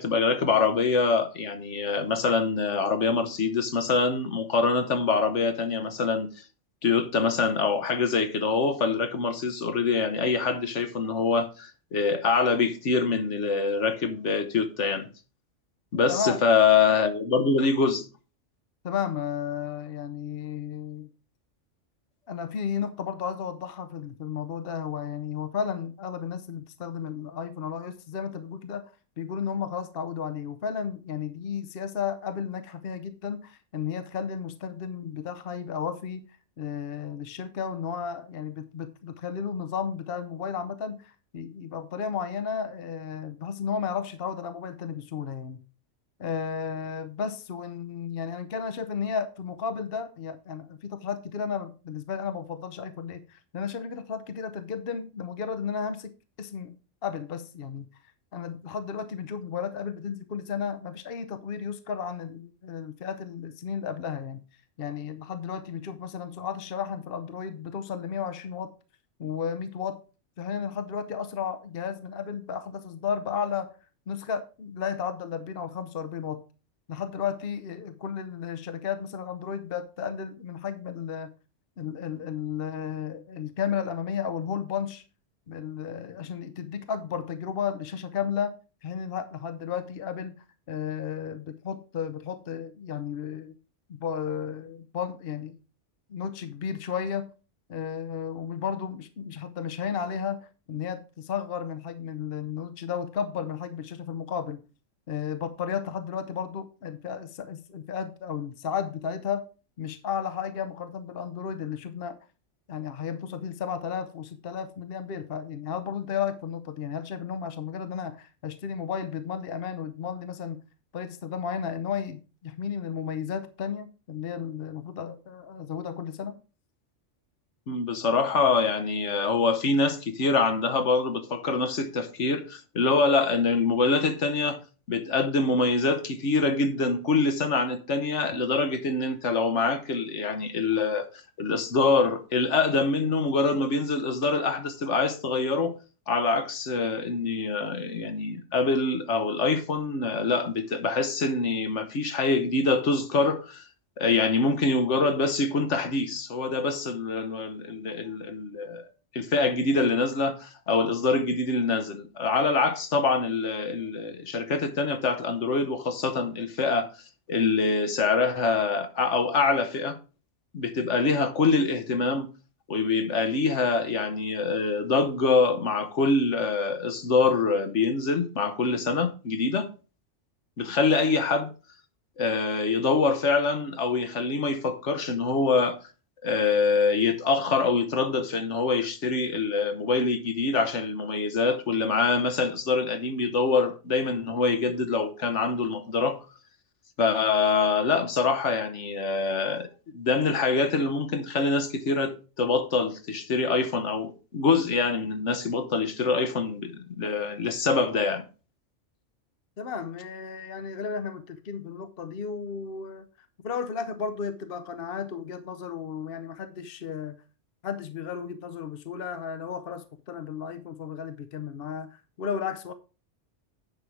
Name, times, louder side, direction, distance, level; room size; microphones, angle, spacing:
voice 1, 0.0-6.3 6.8-15.1 15.9-18.0 127.7-134.6 134.9-141.1 141.4-145.7 146.1-153.6 154.0-166.9 167.3-170.0 170.5-172.3 172.7-179.7 180.6-181.5 182.2-185.8 186.2-196.2 197.0-199.7 199.9-208.2, left 4 dB, 75° left, 1.4 m, -25 dB
voice 2, 16.1-16.4 18.8-21.1 22.3-28.9 29.2-36.2 36.6-45.6 46.2-56.1 56.4-56.7 57.0-57.9 58.3-64.4 64.8-68.7 69.2-70.0 70.4-73.7 74.1-76.4 76.9-81.3 81.8-85.0 85.5-88.5 88.8-90.4 90.7-93.6 94.0-95.6 96.1-97.3 97.7-104.6 105.1-109.5 109.8-112.2 112.7-120.6 120.9-126.4 209.6-213.1 213.4-217.2 217.6-222.7, left 7 dB, 55° left, 0.9 m, -33 dB
9.6 x 5.5 x 4.7 m
omnidirectional pair, 1.2 m